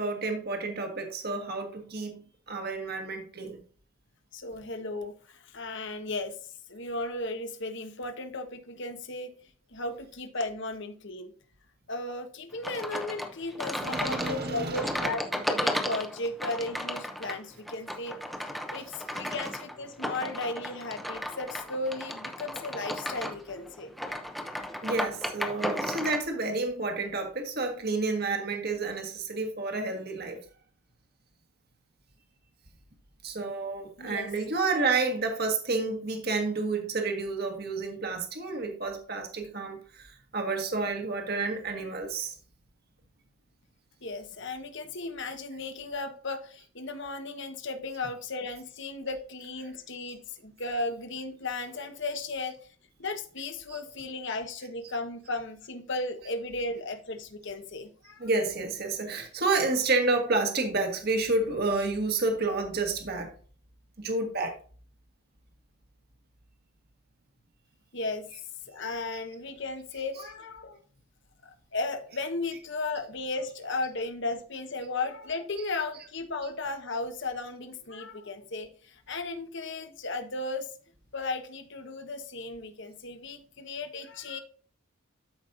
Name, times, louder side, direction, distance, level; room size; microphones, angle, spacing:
voice 1, 0.0-3.6 13.7-14.8 24.8-30.4 33.2-42.3 53.7-53.8 58.2-63.3 64.0-64.5, right 3 dB, 45° right, 1.6 m, -30 dB
voice 2, 4.3-6.4 6.7-9.3 9.7-11.3 11.9-18.2 18.7-23.9 34.0-34.3 34.7-35.0 44.0-52.6 53.0-58.3 67.9-68.3 68.7-70.8 71.4-80.7 81.1-84.4, left 2 dB, 55° left, 1.3 m, -35 dB
sound 1, 12.6-26.2, equal, ahead, 0.8 m, -34 dB
13.0 x 5.4 x 2.6 m
head